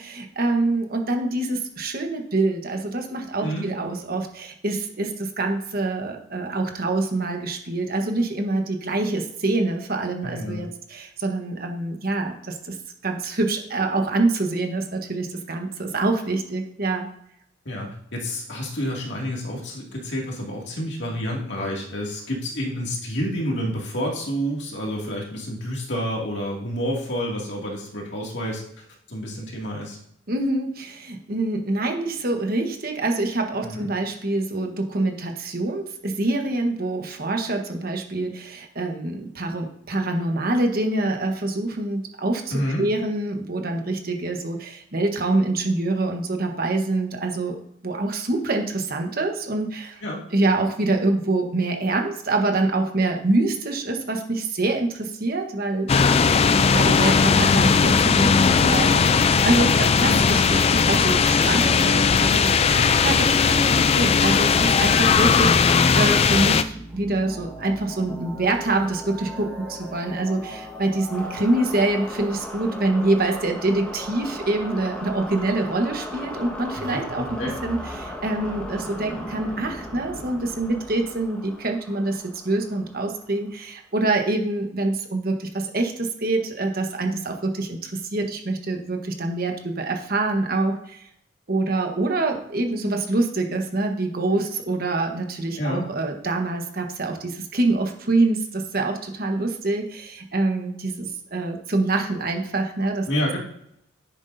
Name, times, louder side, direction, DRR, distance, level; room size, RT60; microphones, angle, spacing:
voice 1, 0.0-12.8 13.0-17.0 30.3-50.0 50.3-55.9 56.7-91.1 91.5-103.1, right 2 dB, 50° right, 3 dB, 1.2 m, -25 dB
voice 2, 10.2-10.6 17.7-30.0 33.6-33.9 42.5-42.9 50.0-50.2 56.2-56.5 58.9-59.7 76.8-77.5 95.6-95.9 103.1-103.4, equal, 60° left, -2 dB, 2.3 m, -29 dB
sound 1, 55.9-66.6, left 5 dB, 30° left, 0.3 m, -18 dB
sound 2, 65.0-83.5, equal, 5° left, 1.4 m, -37 dB
10.5 x 8.1 x 2.7 m, 0.74 s
head